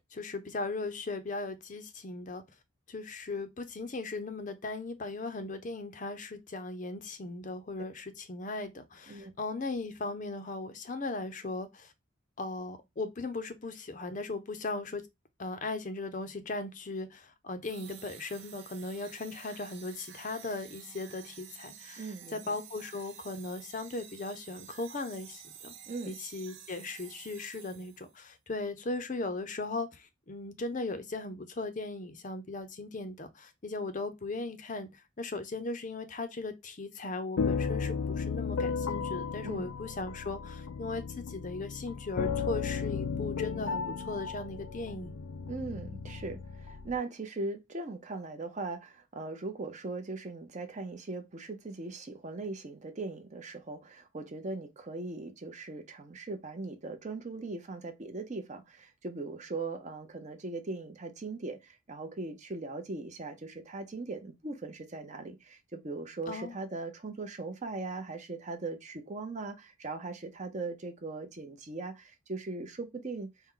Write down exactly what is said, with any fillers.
就是比较热血、比较有激情的，就是不仅仅是那么的单一吧，因为很多电影它是讲言情的或者是情爱的，嗯、呃，那一方面的话，我相对来说，呃，我并不是不喜欢，但是我不希望说，呃，爱情这个东西占据呃电影的本身吧，可能要穿插着很多其他的一些的题材，嗯，再包括说我可能相对比较喜欢科幻类型的，嗯，比起写实叙事的那种，对，所以说有的时候。嗯，真的有一些很不错的电影，像比较经典的那些我都不愿意看。那首先就是因为它这个题材我本身是不是那么感兴趣的，但是我也不想说因为自己的一个兴趣而错失一部真的很不错的这样的一个电影。嗯，是。那其实这样看来的话，呃，如果说就是你在看一些不是自己喜欢类型的电影的时候，我觉得你可以就是尝试把你的专注力放在别的地方，就比如说，呃，可能这个电影它经典，然后可以去了解一下，就是它经典的部分是在哪里，就比如说是哦，它的创作手法呀，还是它的取光啊，然后还是它的这个剪辑呀，就是说不定，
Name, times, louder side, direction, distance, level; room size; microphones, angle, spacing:
voice 1, 0.1-2.4 2.9-11.9 12.4-15.0 15.4-25.7 26.1-45.1 66.3-66.6, left 3 dB, 40° left, 0.5 m, -38 dB
sound 1, 17.6-28.2, right 8 dB, 75° right, 0.7 m, -51 dB
voice 2, 22.0-22.6 25.9-26.1 39.4-39.7 45.5-73.3, right 3 dB, 35° right, 0.6 m, -39 dB
sound 2, 37.4-47.0, left 5 dB, 85° left, 0.4 m, -35 dB
4.5 x 2.2 x 3.6 m
head